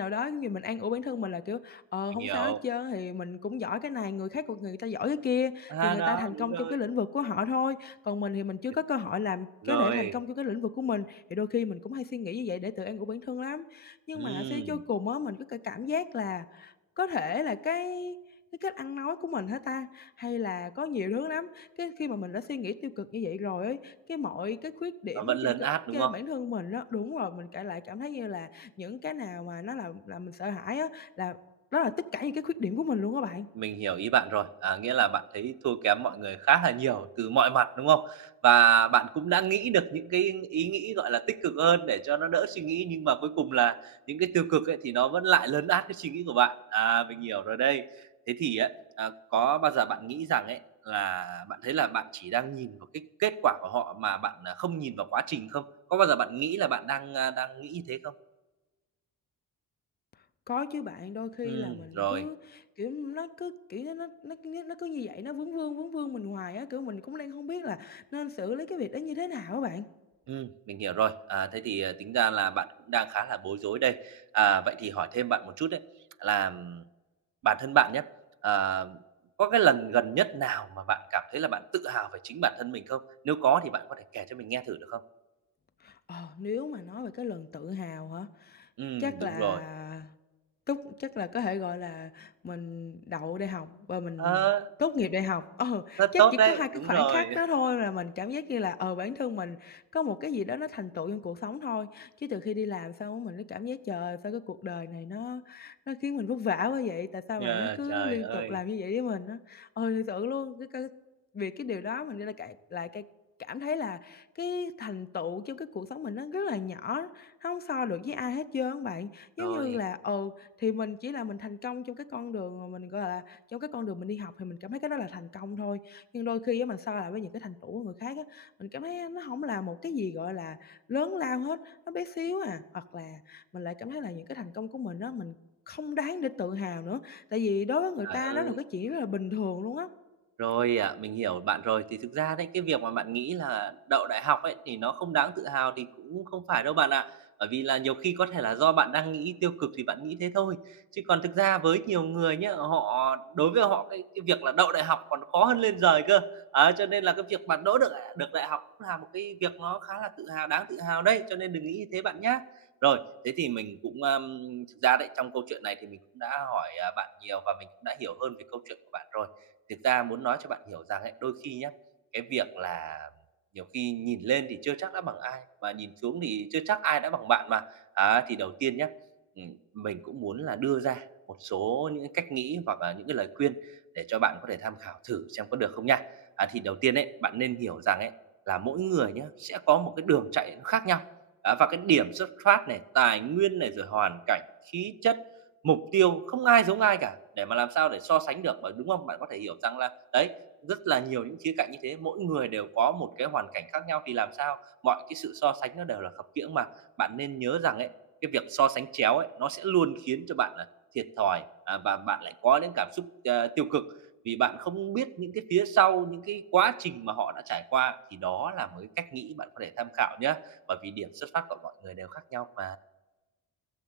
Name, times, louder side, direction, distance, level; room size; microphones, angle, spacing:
voice 1, 0.0-18.2 18.6-31.4 31.7-33.5 60.5-69.9 85.8-88.7 89.0-90.1 90.7-94.5 94.8-110.9 111.3-113.0 113.5-135.4 135.7-139.9, left 6 dB, 25° left, 0.6 m, -33 dB
voice 2, 2.1-2.6 5.7-6.8 9.7-10.1 14.1-14.8 25.2-26.1 33.6-47.8 48.3-50.6 50.9-55.6 55.9-58.1 61.4-62.3 70.3-75.8 76.2-76.8 77.4-78.1 78.4-79.0 79.4-85.0 88.8-89.6 94.2-94.7 96.0-97.4 107.4-108.6 119.4-119.8 138.1-138.6 140.4-147.1 147.4-150.6 150.9-156.3 156.5-162.4 162.8-169.3 169.7-171.7 172.1-173.1 173.6-177.7 178.0-178.9 179.4-183.6 184.0-186.0 186.4-188.1 188.5-191.0 191.4-194.4 194.7-195.2 195.6-200.3 200.6-204.6 204.8-206.7 207.0-207.9 208.2-210.7 210.9-213.9 214.2-220.4 220.7-222.8, right 10 dB, 50° right, 0.6 m, -28 dB
14.5 x 7.4 x 7.1 m
cardioid pair, 100°, 37 cm